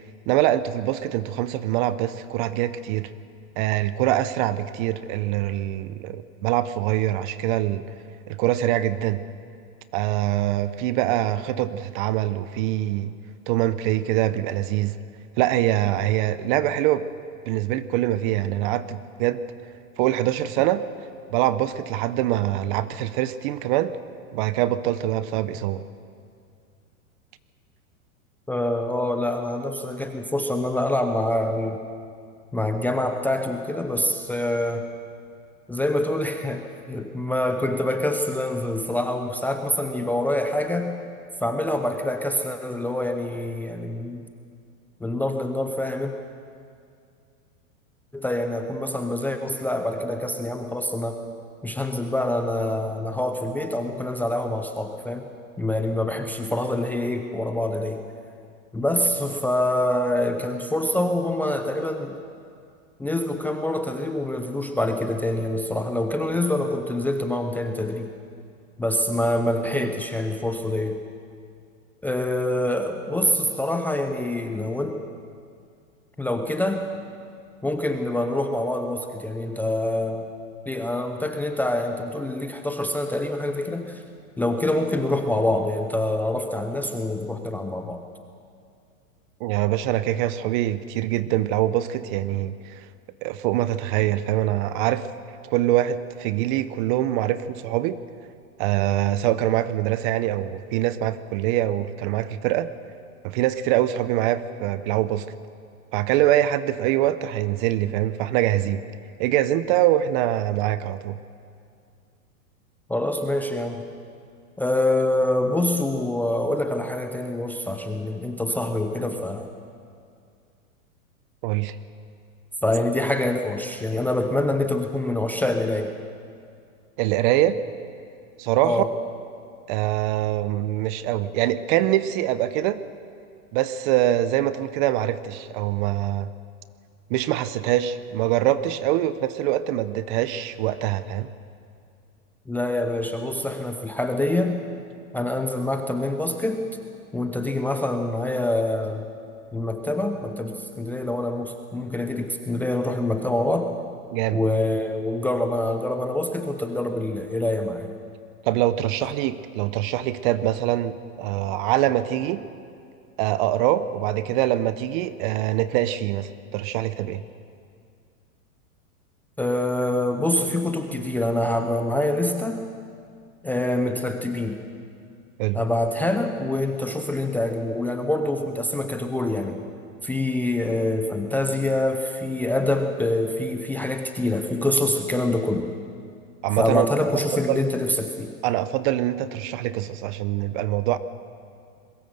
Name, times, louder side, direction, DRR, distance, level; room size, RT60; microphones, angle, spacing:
voice 1, 0.3-3.1 3.6-7.8 8.3-9.2 9.9-13.1 13.5-15.0 15.4-17.1 17.5-19.4 20.0-20.8 21.3-24.0 24.3-25.8 89.4-92.9 93.2-95.1 95.5-98.0 98.6-102.7 103.2-105.3 105.9-108.8 109.2-111.2 121.4-121.8 127.0-127.6 128.4-128.8 129.7-132.8 133.5-136.3 137.1-141.3 154.1-154.4 158.4-162.4 163.2-167.2 175.4-175.6 186.4-186.9 187.5-187.6 188.4-191.0, right 13 dB, 35° right, 15 dB, 0.7 m, -24 dB
voice 2, 28.5-31.8 32.5-34.8 35.7-40.9 41.4-44.2 45.0-46.1 48.1-51.2 51.6-55.3 55.6-58.0 58.7-62.2 63.0-68.1 68.8-71.0 72.0-75.0 76.2-76.9 77.6-80.3 80.7-84.0 84.4-88.0 112.9-113.8 114.6-119.5 122.6-125.9 128.6-128.9 142.5-144.6 145.1-146.7 147.1-149.1 149.5-153.7 154.3-157.9 169.4-172.7 173.4-174.6 175.5-179.6 180.0-185.7 186.6-188.4, left 1 dB, 5° left, 5 dB, 0.6 m, -25 dB
21.5 x 17.0 x 7.9 m, 2.3 s
hypercardioid pair, 140°, 42 cm